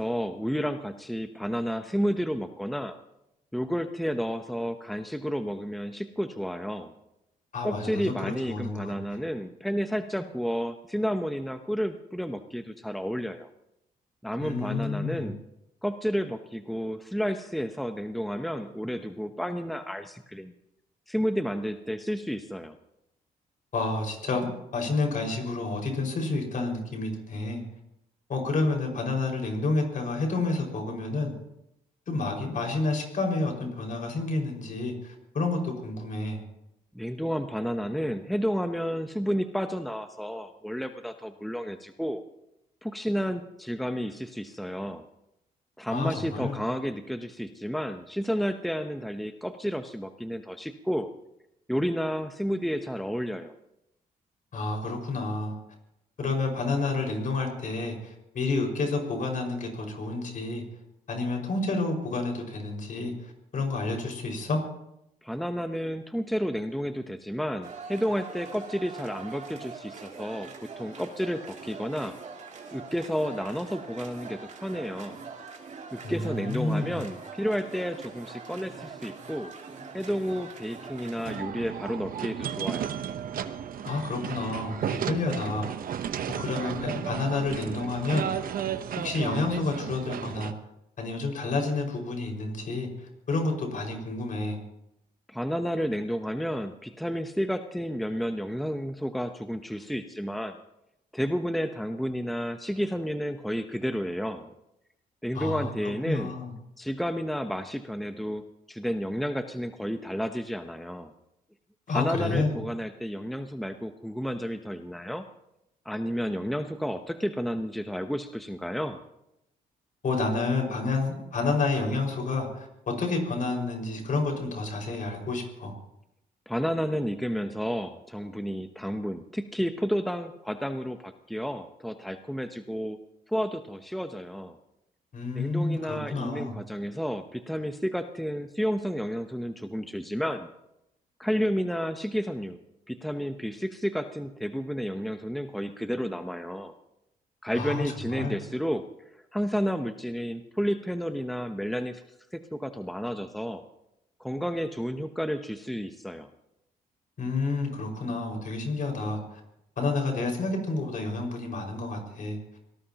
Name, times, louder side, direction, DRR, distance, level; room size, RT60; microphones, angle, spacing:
voice 1, 0.0-3.0 3.5-6.9 7.6-13.5 14.2-15.4 15.8-20.5 21.1-22.8 36.9-42.2 42.8-45.1 45.8-51.1 51.7-53.5 65.2-70.5 70.8-72.2 72.7-75.2 75.9-79.5 79.9-82.9 95.3-100.6 101.1-104.5 105.2-106.3 106.8-111.1 111.9-115.2 115.8-119.0 126.5-133.0 133.3-134.6 135.3-140.5 141.2-142.6 142.9-146.7 147.4-148.9 149.3-152.0 152.3-153.6 154.2-156.3, equal, ahead, 7 dB, 0.9 m, -31 dB
voice 2, 7.5-8.9 14.4-15.3 23.7-27.6 28.3-31.3 32.1-36.4 45.9-46.6 54.5-55.6 56.2-60.6 61.1-64.6 76.0-77.0 83.8-85.7 86.4-88.3 89.0-90.5 91.0-94.6 105.3-106.5 111.9-112.6 120.0-125.7 135.1-136.6 147.5-148.4 157.2-159.4 159.8-162.4, left 3 dB, 55° left, 2 dB, 5.5 m, -29 dB
sound 1, 67.6-81.4, right 4 dB, 50° right, 3.0 m, -43 dB
sound 2, 81.2-90.5, right 9 dB, 65° right, 1.0 m, -34 dB
24.5 x 18.5 x 3.0 m, 0.83 s
cardioid pair, 85°, 16 cm